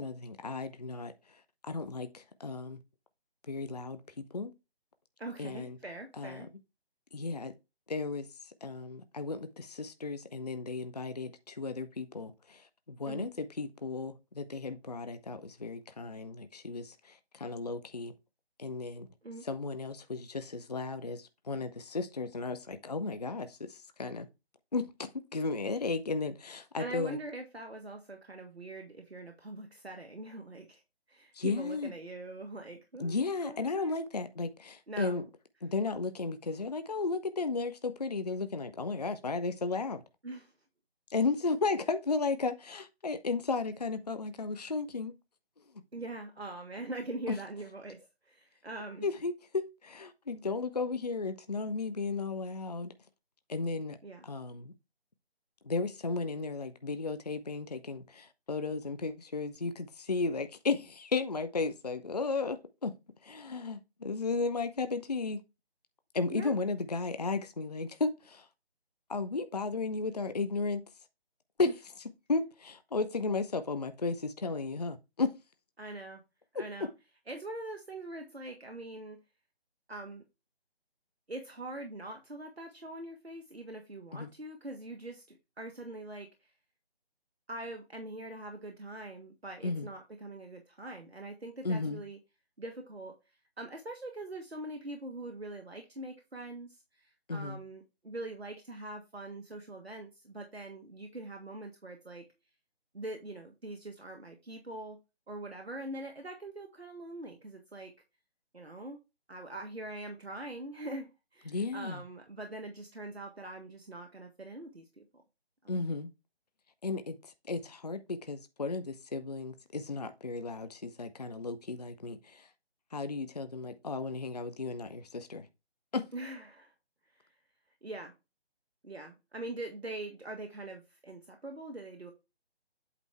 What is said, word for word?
Another thing, I do not I don't like, um, very loud people, Okay, and, fair, fair. um, yeah, there was, um I went with the sisters, and then they invited two other people. One Mhm. of the people that they had brought, I thought was very kind, like, she was kinda low-key, and then Mhm. someone else was just as loud as one of the sisters, and I was like, "Oh my gosh, this is kinda giving me a headache," and then I And I feel like wondered if that was also kind of weird if you're in a public setting, like, people looking Yeah. at you like, "Ooh, Yeah, and I don't like that, like No. and they're not looking because they're like, "Oh, look at them, they're so pretty." They're looking like, "Oh my gosh, why are they so loud?" And so, like, I feel like, uh, I inside, I kinda felt like I was shrinking. Yeah, aw, man, I can hear that in your voice. Um Like, "Don't look over here, it's not me being all loud." And then, Yeah. um, there was someone in there, like, videotaping, taking photos and pictures, you could see, like, in my face, like, "Ugh, this isn't my cup of tea." And even Yeah. one of the guy asked me, like, "Are we bothering you with our ignorance?" I was thinking to myself, "Oh, my face is telling you, huh?" I know, I know. It's one of those things where it's like, I mean, um it's hard not to let that show on your face even if you want Mhm. to, 'cause you just are suddenly like I am here to have a good time, but it's Mhm. not becoming a good time, and I think that that's Mhm. really difficult, um, especially 'cause there's so many people who would really like to make friends, Mhm. um, really like to have fun social events, but then you can have moments where it's like, the you know, "These just aren't my people," or whatever, and then it that can feel kinda lonely 'cause it's like, you know, I I here I am trying, Yeah. um, but then it just turns out that I'm just not gonna fit in with these people, um Mhm. And it's it's hard because one of the siblings is not very loud, she's, like, kinda low-key like me. How do you tell them, like, "Oh, I wanna hang out with you and not your sister?" Yeah, yeah. I mean, did they are they kind of inseparable? Do they do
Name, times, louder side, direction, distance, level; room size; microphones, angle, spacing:
voice 1, 0.0-2.8 3.5-4.0 4.3-4.5 5.4-5.8 6.2-6.5 7.1-7.5 7.9-18.1 18.6-19.1 19.4-24.3 24.7-27.2 31.3-31.9 33.0-35.2 35.6-40.0 41.1-45.1 47.3-47.4 49.0-52.9 53.5-54.0 54.2-54.7 55.6-62.9 63.2-65.4 66.1-68.5 69.1-70.8 71.6-71.7 72.3-75.3 76.5-76.6 84.1-84.3 89.6-89.9 91.6-92.0 97.3-97.6 111.5-112.0 115.7-116.1 116.8-122.5 122.9-125.5 125.9-126.1, left 3 dB, 40° left, 0.6 m, -34 dB
voice 2, 5.2-6.5 13.0-13.3 19.2-19.4 26.8-30.8 31.1-34.0 34.9-35.2 40.2-40.5 45.9-48.0 48.2-49.1 54.0-54.3 66.3-66.5 75.8-76.2 76.5-76.9 77.3-79.2 79.9-80.2 81.3-86.3 87.5-92.2 92.6-93.2 93.6-102.3 102.9-105.0 105.3-107.9 108.5-109.0 109.3-115.2 115.6-115.7 126.1-126.7 127.1-127.3 127.8-128.1 128.8-132.1, right 2 dB, 80° right, 1.4 m, -43 dB
8.3 x 3.4 x 4.3 m
figure-of-eight pair, 155°, 31 cm